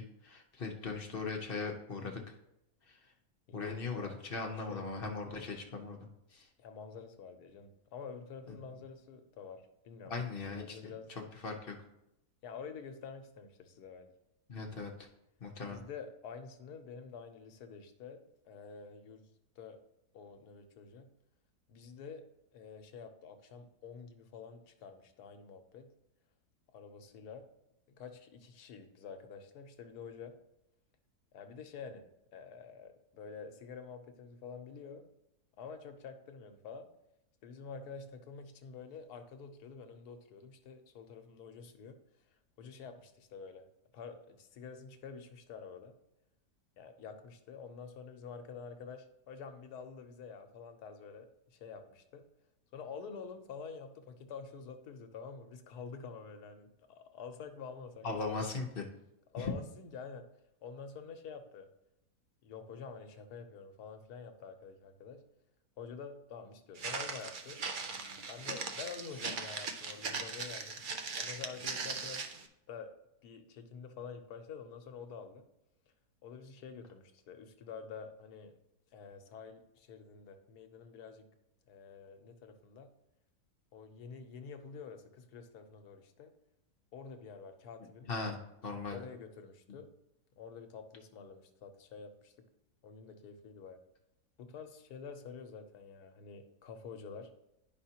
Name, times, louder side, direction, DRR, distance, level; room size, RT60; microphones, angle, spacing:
voice 1, 0.0-2.2 2.9-3.0 3.5-6.5 8.5-8.6 10.1-11.8 14.5-15.1 15.4-15.8 58.0-58.8 59.4-59.5 88.1-88.4 88.6-89.0 89.7-89.8, left 4 dB, 45° left, 2 dB, 0.9 m, -39 dB
voice 2, 3.5-4.1 4.7-4.9 6.6-10.1 10.5-11.1 12.4-14.1 15.7-19.3 19.6-19.8 20.1-21.1 21.7-22.2 22.5-25.9 26.7-27.5 27.9-30.3 31.3-32.1 32.3-35.0 35.6-36.9 37.4-42.0 42.6-43.7 43.9-45.9 46.8-52.2 52.7-58.5 59.3-60.3 60.6-61.7 62.4-65.2 65.8-67.6 68.3-70.8 71.2-72.3 72.7-72.9 73.2-75.4 76.2-78.5 78.9-81.3 81.7-82.9 83.7-86.3 86.9-88.1 88.9-89.9 90.4-92.5 92.8-93.8 94.4-97.3, left 5 dB, 85° left, 7 dB, 1.3 m, -48 dB
Walk footsteps, 66.8-72.4, right 4 dB, 70° right, 0.4 m, -39 dB
10.5 x 5.2 x 2.8 m, 0.83 s
omnidirectional pair, 1.7 m